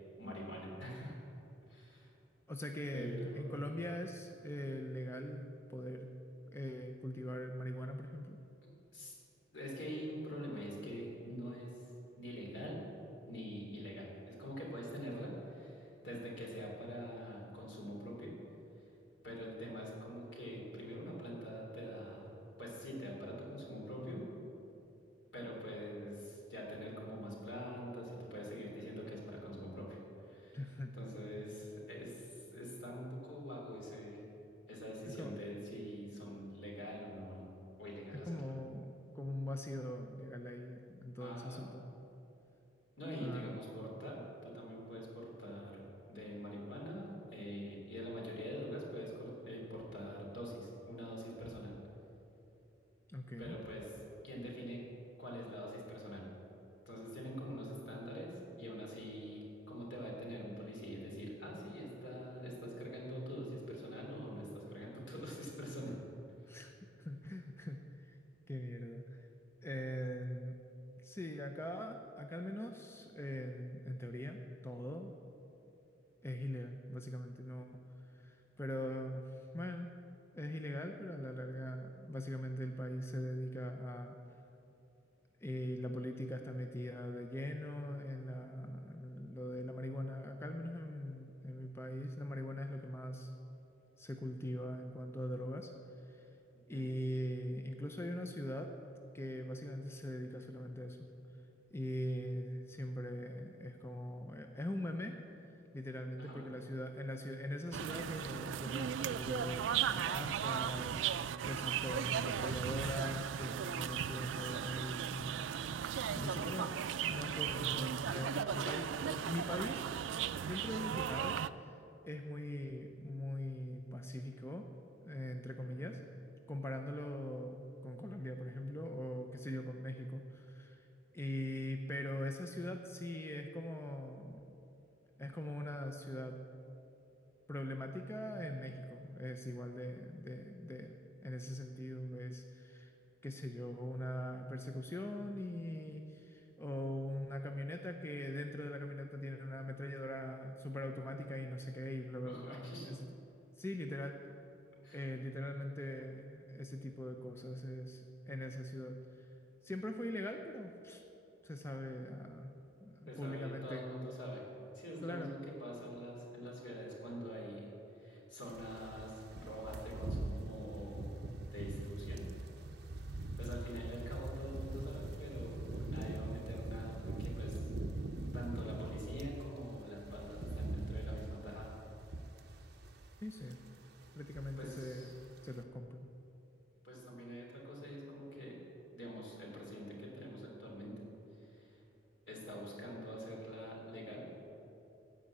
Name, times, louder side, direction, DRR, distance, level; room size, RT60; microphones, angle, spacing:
voice 1, 0.2-1.1 1.7-2.1 2.9-3.6 8.6-9.1 9.5-11.9 12.2-12.9 13.3-18.3 18.8-18.9 19.2-22.3 22.6-24.2 25.3-30.6 31.0-34.2 34.7-37.5 37.8-38.4 41.2-41.6 43.0-51.7 53.4-53.9 54.2-54.8 55.2-56.2 56.8-66.0 96.7-97.0 106.2-106.5 116.1-116.6 125.6-125.9 152.2-152.9 154.8-155.0 163.1-164.5 164.7-167.7 167.9-171.2 171.5-172.2 173.4-177.7 178.3-181.7 184.6-185.1 186.8-188.6 188.9-191.0 191.4-191.8 192.3-194.3, equal, 75° left, -2 dB, 3.2 m, -45 dB
voice 2, 2.5-6.1 6.5-8.4 30.5-30.9 35.1-35.4 38.1-41.8 43.2-43.6 53.1-53.6 66.5-68.2 68.5-69.2 69.6-70.6 71.0-75.1 76.2-77.8 78.1-79.9 80.3-84.2 85.4-93.3 94.0-95.7 96.1-96.3 96.7-98.7 99.1-101.0 101.7-115.5 116.1-116.7 117.1-119.8 120.2-121.8 122.0-124.7 125.0-126.0 126.5-130.9 131.1-134.4 135.2-136.4 137.5-141.0 141.2-142.9 143.2-153.1 153.6-154.2 154.9-159.3 159.6-161.0 161.4-162.5 162.8-163.9 165.0-165.3 183.2-183.6 184.2-185.1 185.4-186.1, left 1 dB, 15° left, 4 dB, 0.6 m, -42 dB
Peoples Square Gardeners, 107.7-121.5, right 9 dB, 85° right, 0.3 m, -37 dB
sound 1, 168.5-179.4 179.8-183.2 183.4-183.7 184.0-184.9 185.1-185.3, right 2 dB, 60° right, 0.7 m, -42 dB
15.0 x 5.1 x 8.6 m, 2.9 s
head